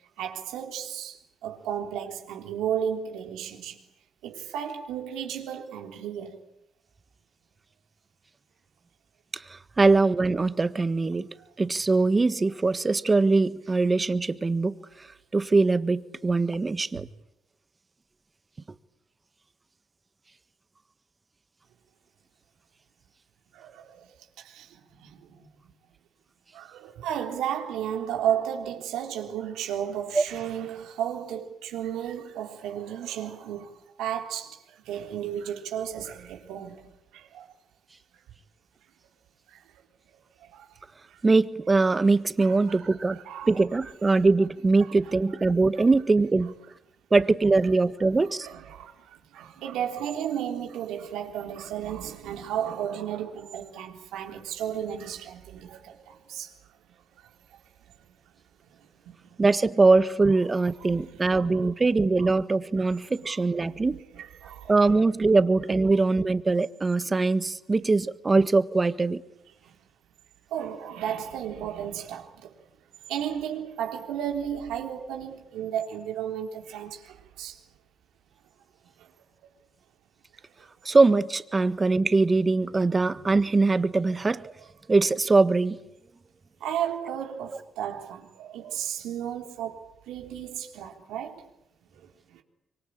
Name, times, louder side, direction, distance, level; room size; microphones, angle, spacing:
voice 1, 0.2-3.8 4.2-6.4 23.5-24.1 24.4-25.5 26.5-37.5 39.5-39.6 40.4-40.8 41.1-41.2 42.4-43.5 48.4-56.6 57.2-57.3 58.8-59.4 60.8-61.0 61.2-61.8 62.8-62.9 63.2-63.4 63.6-63.8 64.1-64.7 69.6-69.7 70.5-72.5 73.1-77.6 79.0-79.1 80.6-80.7 81.6-81.7 86.6-91.5 92.3-92.4, right 9 dB, 90° right, 3.7 m, -34 dB
voice 2, 9.3-11.3 11.6-14.7 15.3-17.1 30.1-30.2 41.2-43.2 43.5-46.5 47.1-48.5 59.4-64.0 64.7-69.2 80.8-84.4 84.9-85.8, right 3 dB, 25° right, 1.5 m, -22 dB
25.0 x 24.0 x 8.9 m
cardioid pair, 90°, 0 cm